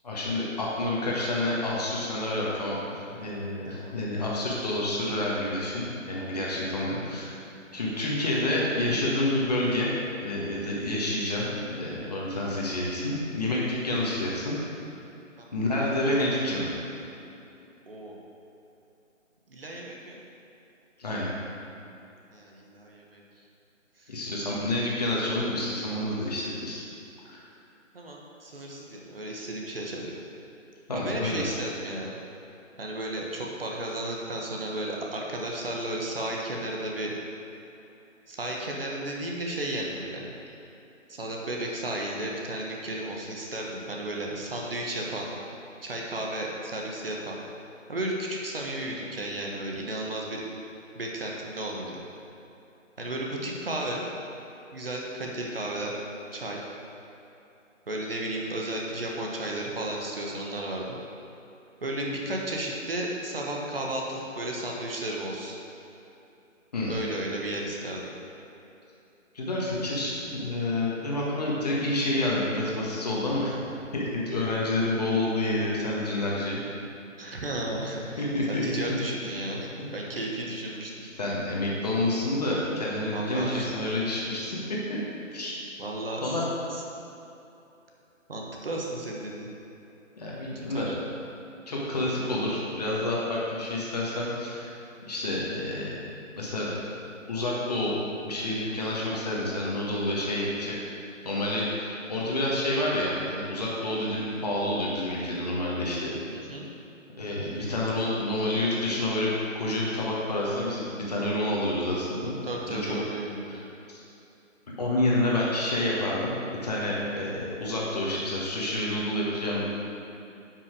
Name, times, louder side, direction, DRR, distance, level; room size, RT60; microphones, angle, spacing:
voice 1, 0.0-7.3 7.7-9.9 10.2-14.6 15.5-16.7 21.0-21.4 24.1-26.8 27.3-27.4 30.9-31.4 66.7-67.0 69.3-76.6 78.0-78.6 78.9-79.0 79.8-79.9 81.2-85.0 85.3-85.6 86.2-86.4 90.2-90.9 91.7-94.7 95.1-96.0 96.4-96.7 97.3-98.0 98.2-100.7 101.2-106.1 107.2-109.3 109.6-112.4 112.7-113.0 113.5-113.6 113.9-114.0 114.8-116.3 116.6-119.8, left 1 dB, 30° left, -5 dB, 1.6 m, -28 dB
voice 2, 17.9-18.2 19.5-20.2 22.3-23.2 24.0-24.1 27.9-30.1 30.9-32.2 32.8-37.1 38.3-40.3 41.1-45.3 45.8-47.4 47.9-50.4 50.9-52.0 53.0-54.1 54.7-55.9 56.3-56.6 57.9-61.0 61.8-65.5 66.9-68.1 77.2-80.9 83.1-83.7 85.8-86.2 86.7-86.8 88.3-89.5 90.7-91.0 106.3-106.7 112.4-113.5, right 1 dB, 45° right, -2 dB, 1.4 m, -33 dB
10.5 x 6.1 x 5.0 m, 2.9 s
figure-of-eight pair, 165°, 39 cm